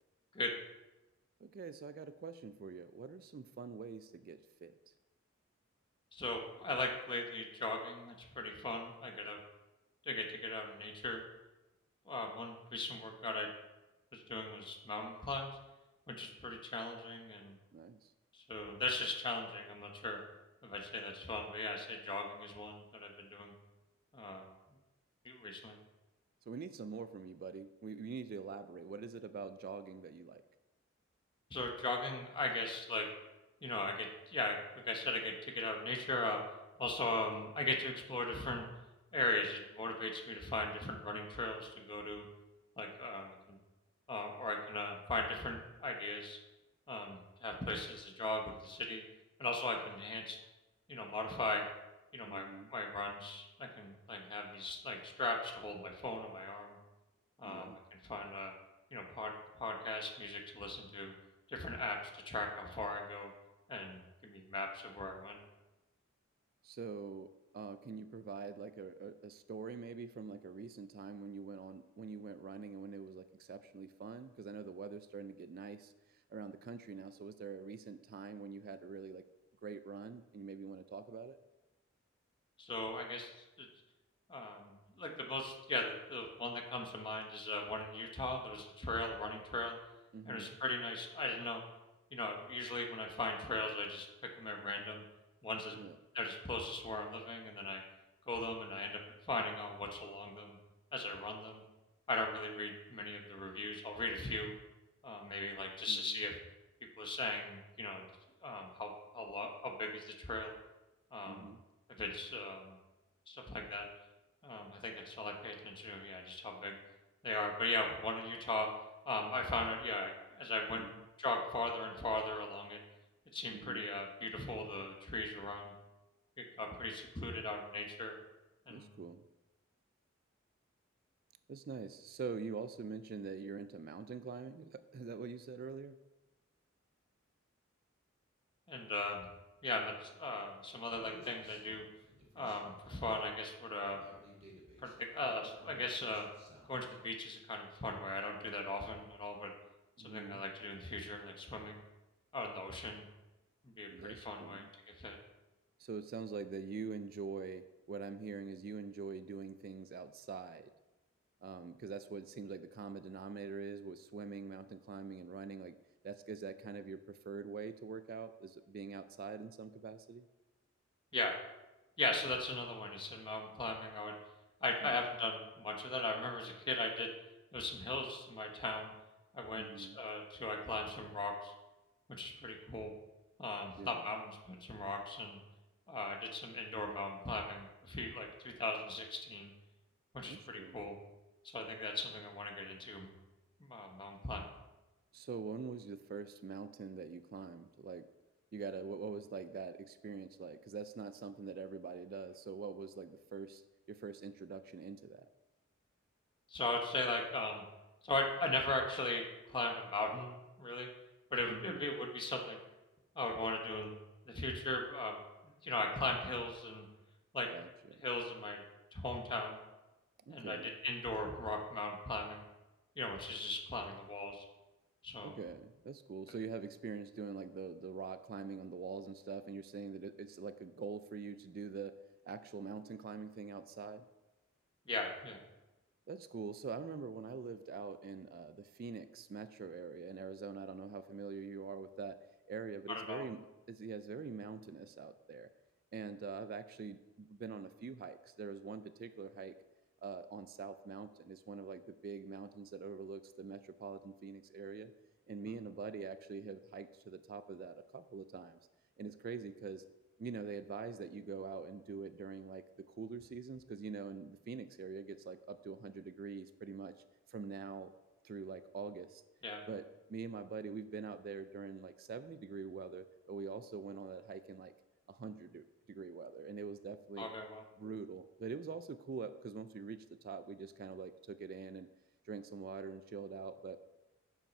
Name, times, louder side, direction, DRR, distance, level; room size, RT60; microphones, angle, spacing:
voice 1, 1.4-4.7 17.7-18.1 26.5-30.4 52.3-52.7 57.4-57.8 66.6-75.9 76.3-79.2 79.6-81.4 90.1-90.6 95.8-96.0 105.9-106.0 111.3-111.6 120.8-121.0 123.5-123.9 128.7-129.2 131.5-136.0 150.0-150.4 153.9-154.7 155.8-160.7 161.4-165.7 166.0-170.2 174.8-175.0 179.5-180.0 183.8-184.0 190.3-190.8 195.1-198.1 198.5-203.6 203.9-205.3 211.5-211.8 217.5-218.0 220.3-220.7 225.2-231.9 232.3-234.0 236.1-242.2 242.5-243.4 243.7-245.5 245.9-249.5 250.0-254.9 255.3-258.6 259.0-259.8 260.2-266.9 267.3-267.9 268.2-269.2 269.6-274.7 275.1-277.3 277.8-281.9 282.3-283.8, right 5 dB, 50° right, 13 dB, 0.3 m, -45 dB
voice 2, 6.1-9.4 10.1-11.2 12.1-13.5 14.1-15.5 16.1-17.6 18.3-20.2 20.6-23.5 24.1-24.5 25.2-25.8 31.5-33.1 33.6-34.6 34.8-36.4 36.8-38.7 39.1-42.2 42.8-43.6 44.1-46.4 46.9-49.0 49.4-50.4 50.9-51.6 52.1-56.8 57.4-57.7 58.0-58.5 58.9-61.1 61.5-63.3 63.7-65.4 82.6-83.7 84.3-89.8 90.2-91.6 92.1-94.1 94.4-95.0 95.4-95.8 96.1-97.8 98.3-99.0 99.3-100.6 100.9-101.6 102.1-104.5 105.0-106.4 107.0-108.0 108.4-110.5 111.1-111.5 112.0-112.8 113.3-113.8 114.4-116.8 117.2-118.7 119.1-120.9 121.2-122.8 123.3-125.7 126.4-128.1 128.7-128.9 138.7-139.3 139.6-141.8 142.3-144.0 144.8-146.3 146.7-149.5 150.0-151.8 152.3-153.0 153.6-154.6 155.0-155.2 171.1-171.3 172.0-174.2 174.6-177.1 177.5-178.9 179.3-181.5 182.1-182.9 183.4-185.4 185.9-189.5 190.1-191.0 191.5-193.1 193.6-194.5 206.5-207.6 208.0-210.9 211.3-212.6 213.1-213.9 214.3-215.2 215.6-216.9 217.3-217.5 218.0-218.6 218.9-219.6 220.3-222.4 223.0-224.4 225.0-225.4 234.9-235.4 242.9-243.2 255.5-255.6 269.4-269.6 277.2-277.6, left 2 dB, 25° left, 3 dB, 1.1 m, -39 dB
Human voice, 141.0-147.0, equal, 30° right, 2.0 m, -59 dB
7.2 x 5.7 x 5.3 m, 1.0 s
head